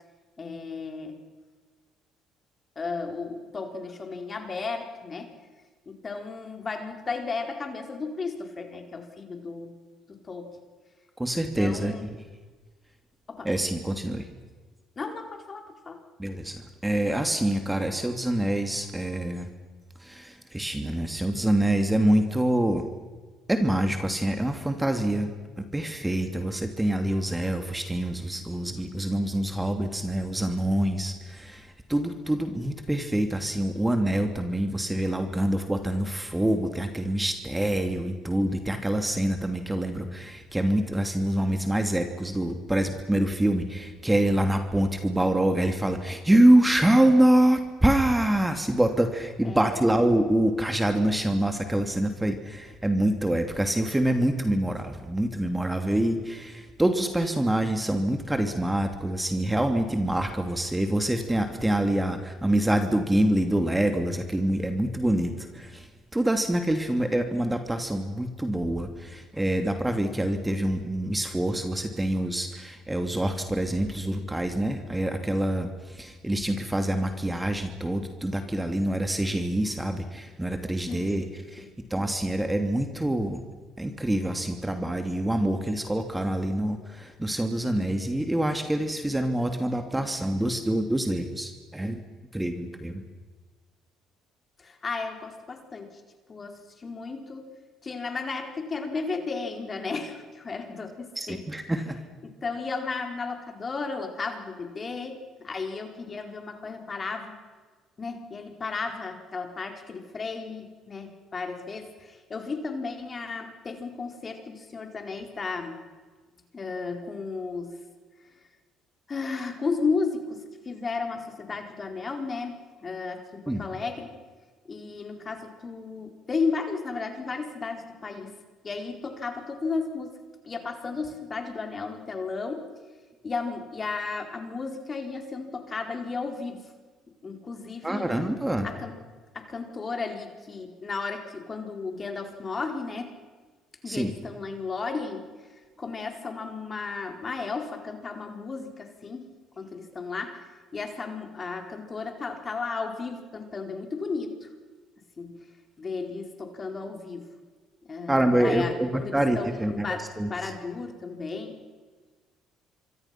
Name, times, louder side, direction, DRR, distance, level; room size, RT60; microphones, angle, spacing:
voice 1, 0.4-1.2 2.8-5.3 5.9-9.7 10.1-10.6 11.3-12.1 13.3-13.5 15.0-16.0 49.4-49.8 80.9-81.3 81.6-81.7 94.6-95.9 96.3-97.5 97.8-101.4 102.2-107.3 108.0-115.8 116.5-117.8 119.1-124.1 124.7-128.3 128.6-130.1 130.4-132.7 133.2-136.6 137.2-138.1 138.6-139.0 139.3-143.1 143.8-145.3 145.8-150.4 150.7-154.5 155.2-155.4 155.8-157.3 157.9-161.6, left 4 dB, 35° left, 4 dB, 4.5 m, -34 dB
voice 2, 11.2-11.9 13.4-14.3 16.2-19.5 20.0-22.8 23.5-25.3 25.6-65.9 66.1-81.3 81.5-81.6 81.9-83.4 83.8-92.0 92.3-93.0 101.2-101.9 123.5-123.6 137.8-138.7 143.9-144.2 158.1-160.3, right 1 dB, 10° right, 6 dB, 2.7 m, -26 dB
26.5 x 24.5 x 6.0 m, 1.4 s
hypercardioid pair, 55°, 0 cm